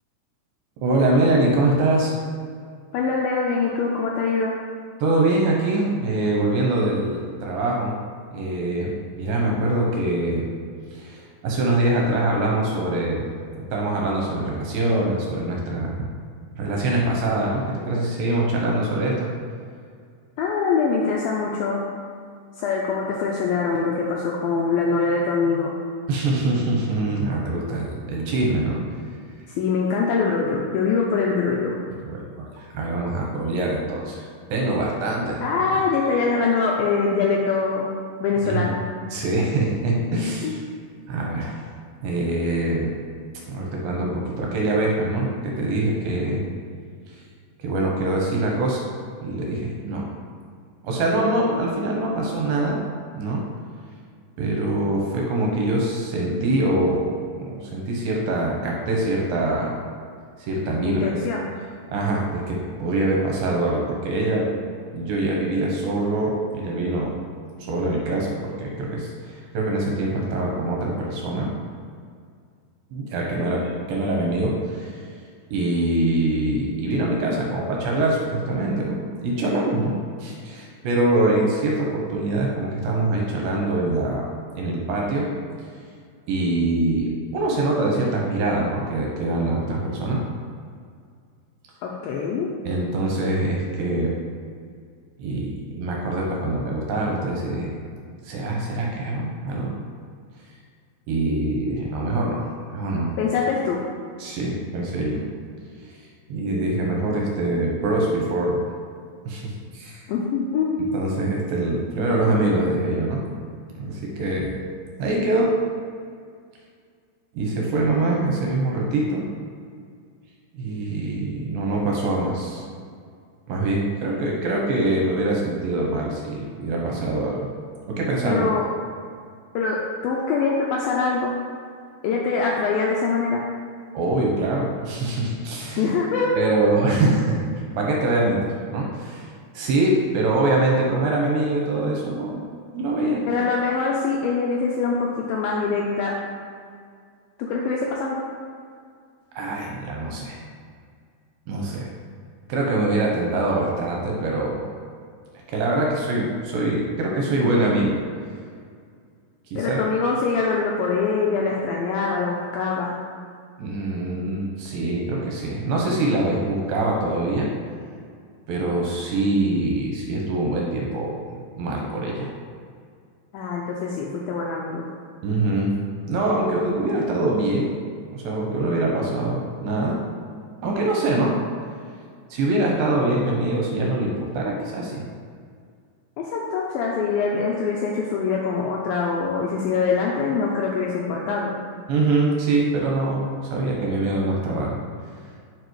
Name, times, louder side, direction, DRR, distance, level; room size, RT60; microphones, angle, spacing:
voice 1, 0.8-2.2 5.0-8.0 8.3-10.5 10.9-13.3 13.7-15.9 16.5-19.3 26.1-28.8 32.0-35.5 38.4-38.7 39.1-40.6 41.1-41.6 42.0-42.9 43.5-46.4 47.1-47.2 47.6-48.8 49.2-50.1 50.8-52.8 53.2-53.4 54.4-57.1 57.4-59.8 60.4-61.2 61.9-64.5 64.9-67.1 67.6-71.5 72.9-75.0 75.5-84.3 84.6-85.3 86.3-90.2 92.7-94.2 95.2-97.7 98.2-99.8 101.1-103.1 104.2-105.2 105.9-106.0 106.3-108.6 109.3-110.1 110.9-113.2 113.8-114.6 115.0-115.6 117.3-119.2 120.5-122.7 123.5-127.5 127.9-128.4 133.9-135.9 136.4-137.4 137.8-142.4 142.7-143.4 149.3-150.4 151.5-151.9 152.5-154.7 155.5-158.0 159.5-159.8 163.6-167.5 168.5-171.2 171.6-172.4 175.2-175.7 176.0-177.7 178.1-180.0 180.6-181.4 182.3-185.0 191.9-194.8, right 2 dB, 75° right, -1 dB, 2.4 m, -24 dB
voice 2, 2.9-4.6 20.4-21.8 22.6-25.7 29.6-31.8 35.4-37.9 38.2-38.8 40.1-40.5 60.8-61.4 73.4-73.7 91.8-92.5 103.2-103.8 110.1-110.8 128.3-128.7 129.5-131.4 132.0-133.4 135.7-136.7 143.3-146.2 147.4-148.2 159.6-163.0 173.3-174.9 186.2-191.5, left 5 dB, 80° left, -2 dB, 2.1 m, -23 dB
10.5 x 4.9 x 3.1 m, 2.1 s
omnidirectional pair, 4.7 m